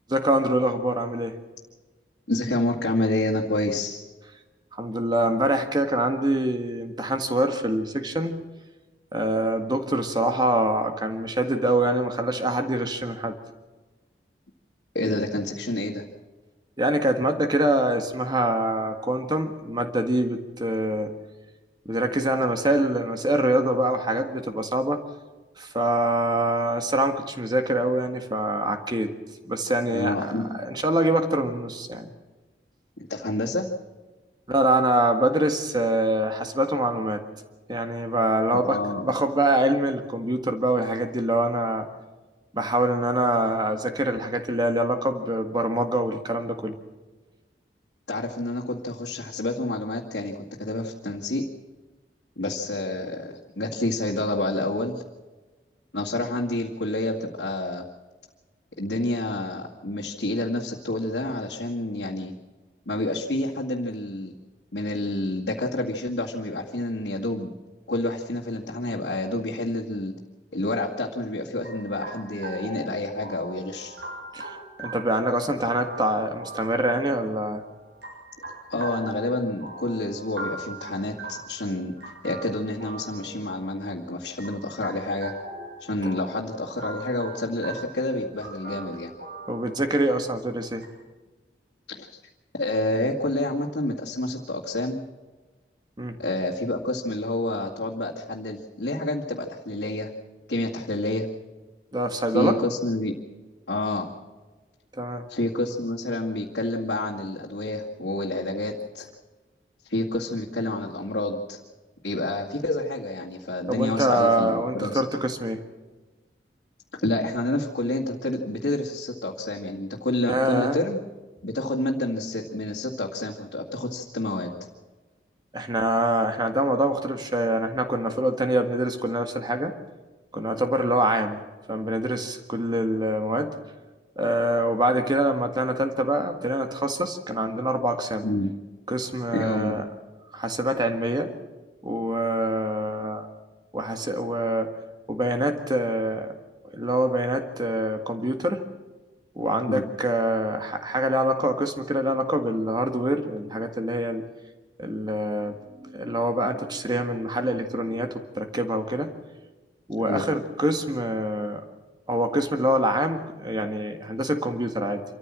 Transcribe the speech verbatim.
ازيك يا اندرو؟ إيه الاخبار؟ عامل ايه؟ ازيك يا مارك؟ عامل ايه؟ انا كويس. الحمد لله. امبارح كده كان عندي امتحان صغير في السكشن. آه، الدكتور الصراحه كان مشدد قوي، يعني ما خلاش اي حد يغش من حد. ايه ده؟ ده كان سيكشن ايه ده؟ يعني كانت ماده كده اسمها كوانتم. الماده دي بت بتركز على مسائل مسائل الرياضه بقى، وحاجات بتبقى صعبه. فالصراحه ما كنتش مذاكر قوي يعني، فعكيت بس يعني. اه انت ان شاء الله اجيب اكتر من النص يعني. انت في هندسة؟ لا لا، انا بدرس آه، حاسبات ومعلومات. يعني ب- اللي هو بك- اه باخد بقى علم الكمبيوتر بقى والحاجات دي، اللي هو انا بحاول ان انا اذاكر الحاجات اللي هي ليها علاقه ببرمجه والكلام ده كله. انت عارف ان انا كنت اخش حاسبات ومعلومات، يعني كنت كاتبها في التنسيق. بس آه، جات لي صيدلة بقى الاول. انا بصراحة عندي الكلية بتبقى الدنيا مش تقيلة بنفس التقل ده، علشان يعني ما بيبقاش فيه حد من ال... من الدكاترة بيشدوا، عشان بيبقى عارفين ان يا دوب كل واحد فينا في الامتحان هيبقى يا دوب يحل ال... الورقة بتاعته، مش بيبقى فيه وقت ان بقى حد ينقل اي حاجة او يغش. انت بيبقى عندك اصلا امتحانات ع- مستمره يعني ولا؟ اه انا غالبا كل اسبوع بيبقى فيه امتحانات، عشان ياكدوا ان احنا مثلا ماشيين مع المنهج، مفيش حد متاخر عليه حاجه. عشان لو حد اتاخر عليه حاجه واتساب للاخر كده بيتبهدل جامد يعني. وبتذاكر ايه اصلا؟ بتدرس ايه؟ آه، هي الكليه عامه متقسمه ست اقسام. مم. آه، في بقى قسم اللي هو تقعد بقى تحلل ليه حاجات بتبقى تحليليه، كيمياء تحليليه. ده في في صيدله؟ قسم بي... اه تمام. في قسم مثلا بيتكلم بقى عن الادويه والعلاجات. في قسم بيتكلم عن الامراض. بيبقى في كذا حاجه يعني، طب فالدنيا وانت واسعه قوي في وانت الدراسه. اخترت قسم ايه؟ لا احنا عندنا في الكلية انت بتر- بتدرس الست اقسام، يعني انت كل كل ياه. ترم بتاخد مادة من الست من الست اقسام، فبتبقى بتاخد ست مواد. احنا احنا عندنا موضوع مختلف شويه يعني. احنا كنا في اولى تانية بندرس كلنا نفس الحاجه. كنا نعتبر اللي هو عام، فبندرس كل المواد. آه، وبعد كده لما طلعنا تالتة بقى ابتدينا نتخصص. كان عندنا أربع أقسام. مم. قسم ايه هم؟ آه، حاسبات علمية، و وحس... و... وبيانات، آه، اللي هو بيانات آه، كمبيوتر. وعندك مم. آه، ح- حاجة ليها علاقة، قسم كده ليها علاقة بالهاردوير، الحاجات اللي هي ال- ال- اللي هو بقى أنت بتشتريها من محل إلكترونيات وبتركبها وكده. ايوه. واخر قسم آه، هو قسم اللي هو العام، يعني هندسة كمبيوتر عادي.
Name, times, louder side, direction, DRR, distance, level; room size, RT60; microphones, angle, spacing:
voice 1, 0.1-1.4 4.7-8.4 9.1-13.4 16.8-21.1 21.8-25.0 25.6-29.1 29.4-32.1 34.5-37.2 37.7-41.9 42.5-46.8 74.3-77.6 89.5-90.9 96.0-96.2 101.9-102.6 104.9-105.2 113.7-115.6 120.3-120.8 125.5-129.7 130.3-131.4 131.7-133.6 134.2-138.2 138.9-139.8 140.3-141.3 141.8-143.3 143.7-144.7 145.1-146.3 146.7-148.6 149.3-154.3 154.8-159.2 159.9-161.6 162.1-165.0, right 1 dB, 25° right, 6 dB, 1.7 m, -25 dB
voice 2, 2.3-4.0 14.9-16.1 29.9-30.4 33.1-33.7 38.5-39.1 48.1-51.4 52.4-55.0 55.9-57.9 58.8-62.3 62.9-64.3 64.7-67.5 67.9-70.1 70.5-74.0 78.7-81.9 82.2-85.3 85.8-89.1 91.9-92.2 92.5-95.0 96.2-100.1 100.5-101.3 102.3-103.2 103.7-104.1 105.3-109.1 109.9-111.6 112.0-115.0 117.0-121.0 121.4-124.5 138.2-138.5 139.3-139.8 149.7-149.8 160.0-160.2, left 1 dB, 85° left, -4 dB, 2.1 m, -28 dB
sound 1, 71.6-90.8, right 2 dB, 80° right, 7.7 m, -41 dB
26.5 x 14.0 x 7.5 m, 1.3 s
head